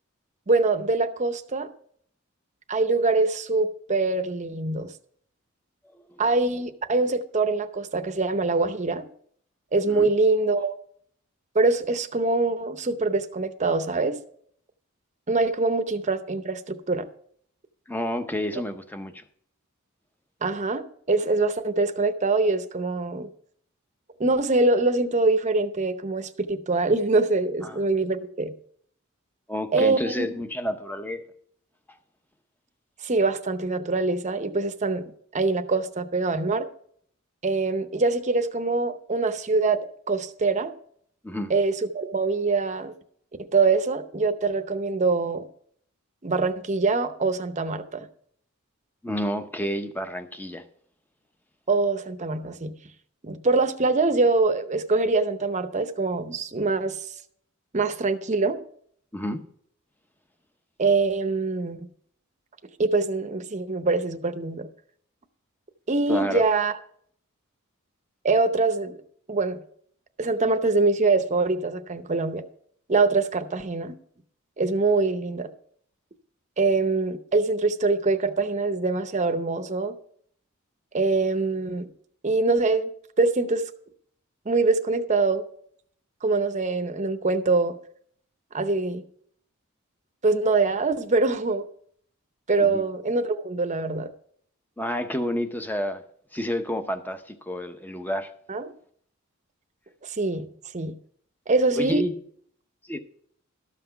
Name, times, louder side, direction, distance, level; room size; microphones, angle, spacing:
voice 1, 0.5-1.7 2.7-4.9 6.2-9.0 9.7-10.7 11.5-14.2 15.3-17.1 20.4-20.8 21.1-23.3 24.2-28.5 29.7-30.3 33.0-36.7 37.4-40.7 41.5-42.9 43.4-45.4 46.2-48.1 51.7-52.7 53.2-57.0 57.7-58.6 60.8-61.9 62.8-64.7 65.9-66.7 68.2-69.0 69.3-69.6 70.2-72.4 72.9-73.9 74.6-75.5 76.6-79.9 80.9-81.9 82.2-82.9 83.2-83.6 84.5-85.4 86.2-87.7 88.5-89.0 90.2-91.7 92.5-94.1 98.5-98.7 100.0-100.5 100.7-101.0 101.5-102.0, right 3 dB, 35° right, 0.7 m, -24 dB
voice 2, 17.9-19.2 27.6-27.8 29.5-31.2 31.9-32.0 41.2-41.5 49.0-50.6 59.1-59.4 66.1-66.4 92.6-92.8 94.8-96.0 96.3-98.3 101.8-102.1 102.9-103.0, equal, 10° left, 0.8 m, -30 dB
13.0 x 5.9 x 5.7 m
head